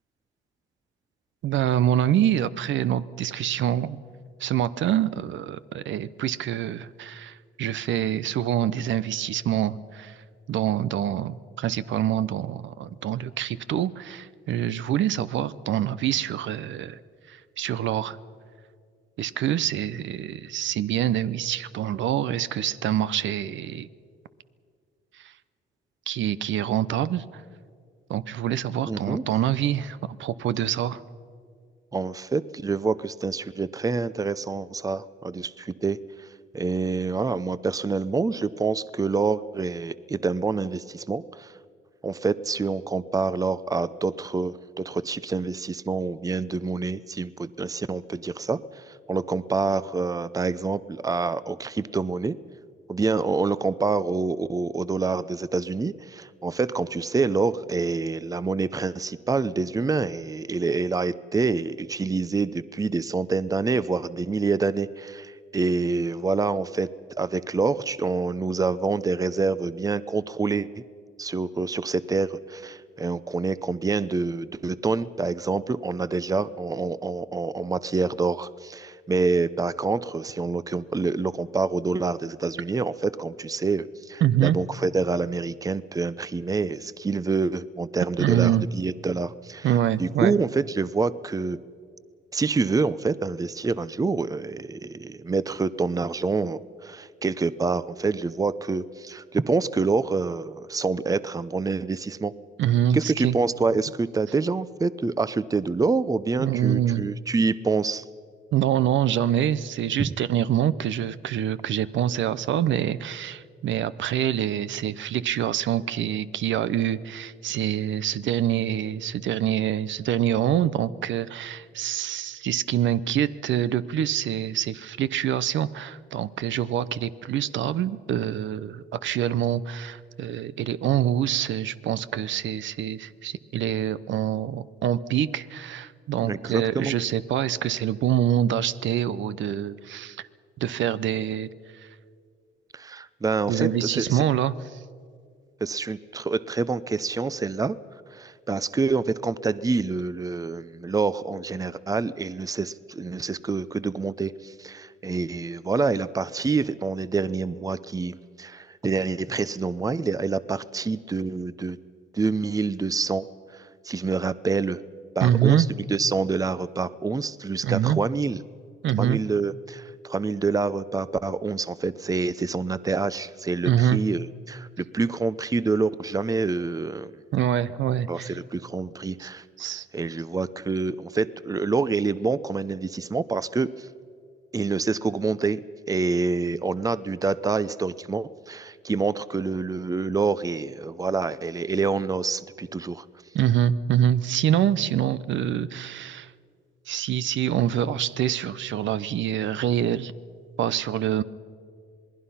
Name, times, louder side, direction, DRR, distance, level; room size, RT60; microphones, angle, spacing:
voice 1, 1.4-4.0 4.4-10.2 10.5-17.0 17.3-18.2 19.2-23.9 25.2-25.3 26.1-27.4 28.1-31.0 84.2-84.6 88.2-88.7 89.6-90.3 102.6-103.4 106.4-107.0 108.5-140.2 140.6-141.9 143.5-144.8 165.2-165.7 167.6-168.0 168.8-169.2 173.6-174.0 177.3-178.4 179.2-179.3 179.6-179.9 193.3-196.3 196.9-200.1 200.6-201.2, right 11 dB, 70° right, 16 dB, 0.7 m, -25 dB
voice 2, 28.9-29.2 31.9-36.3 36.5-41.5 42.0-52.4 52.9-66.9 67.2-70.7 71.2-89.7 90.0-91.6 92.3-102.3 102.9-108.0 136.2-136.9 142.7-144.2 145.6-147.8 148.1-161.8 162.1-163.3 163.5-164.8 165.2-168.4 169.0-177.1 178.1-183.9 184.5-185.6 185.9-193.0, right 4 dB, 15° right, 16 dB, 0.6 m, -27 dB
27.0 x 20.0 x 5.7 m, 2.1 s
cardioid pair, 90°, 20 cm